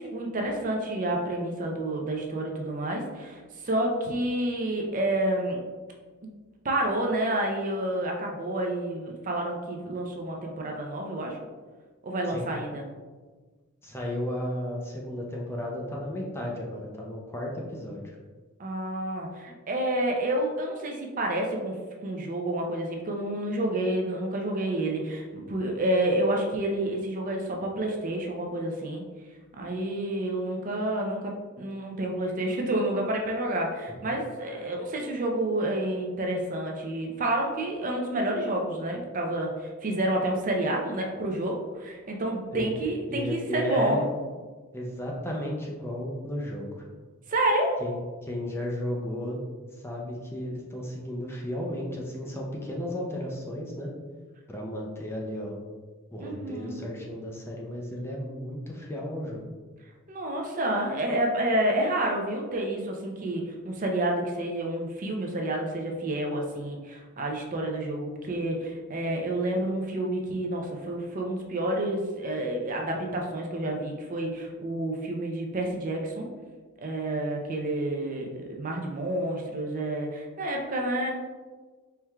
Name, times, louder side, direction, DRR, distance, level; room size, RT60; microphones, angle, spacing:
voice 1, 0.0-5.6 6.2-6.3 6.6-11.4 12.0-12.9 18.6-21.8 22.0-29.0 29.6-44.0 47.3-47.8 56.2-56.7 60.1-76.3 76.8-81.1, right 1 dB, 40° right, 1 dB, 0.5 m, -29 dB
voice 2, 13.8-18.2 42.5-42.8 43.1-44.1 44.7-46.8 47.8-49.4 49.7-53.9 54.5-55.6 56.1-59.5, left 1 dB, 10° left, -2 dB, 0.5 m, -34 dB
4.5 x 3.4 x 2.2 m, 1.4 s
head